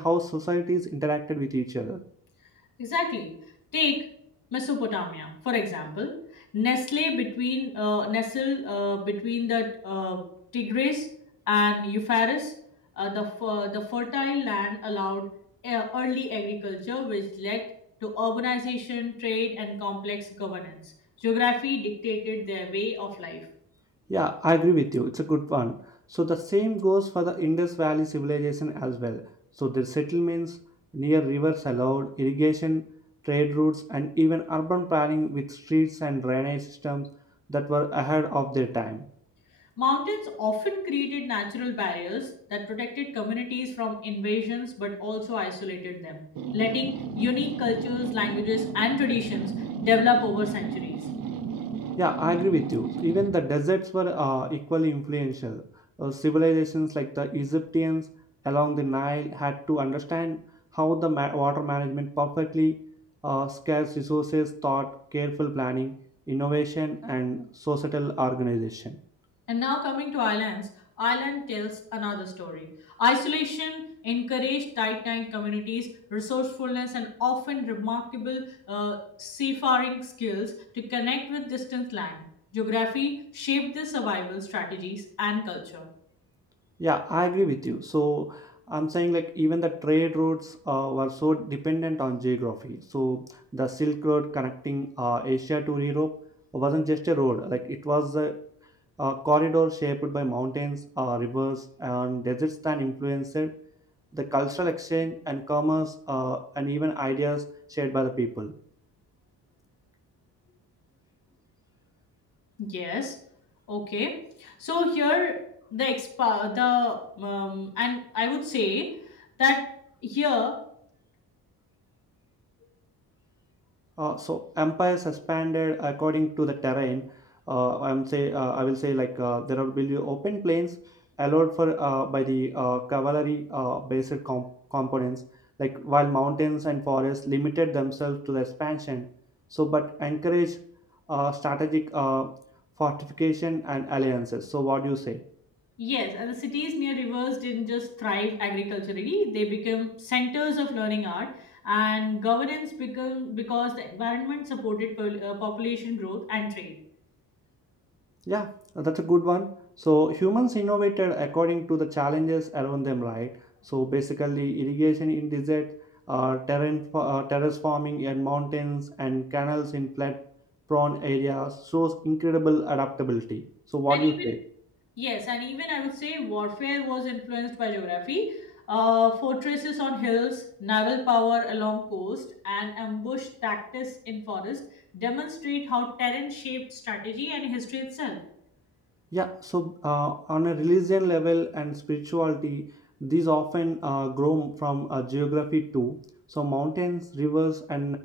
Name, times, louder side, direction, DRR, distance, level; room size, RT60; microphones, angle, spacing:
voice 1, 0.0-2.0 24.1-25.8 26.1-29.2 29.6-30.6 30.9-32.9 33.2-37.1 37.5-39.0 52.0-55.6 56.0-58.1 58.4-60.4 60.7-62.8 63.2-65.9 66.3-69.0 86.8-93.2 93.5-96.2 96.5-98.4 99.0-103.5 104.1-107.4 107.7-108.5 124.0-127.1 127.5-130.8 131.2-135.2 135.6-139.1 139.5-140.6 141.1-142.3 142.8-145.2 147.3-147.4 158.3-159.5 159.8-163.3 163.6-165.7 166.1-170.2 170.7-174.4 189.1-192.6 193.0-196.0 196.3-198.0, right 1 dB, 10° right, 5 dB, 0.5 m, -26 dB
voice 2, 2.8-3.3 3.7-4.0 4.5-10.2 10.5-11.1 11.5-12.5 13.0-15.3 15.6-17.6 18.0-20.9 21.2-23.4 39.8-46.2 46.5-51.1 69.5-70.7 71.0-72.7 73.0-78.4 78.7-82.2 82.5-85.9 112.6-113.2 113.7-115.4 115.7-118.9 119.4-119.6 120.0-120.6 145.8-156.7 173.9-174.3 175.0-184.6 184.9-188.2, left 4 dB, 55° left, 2 dB, 2.4 m, -28 dB
sound 1, 46.4-53.4, right 7 dB, 60° right, 0.9 m, -33 dB
12.0 x 5.7 x 2.4 m, 0.68 s
cardioid pair, 130°, 38 cm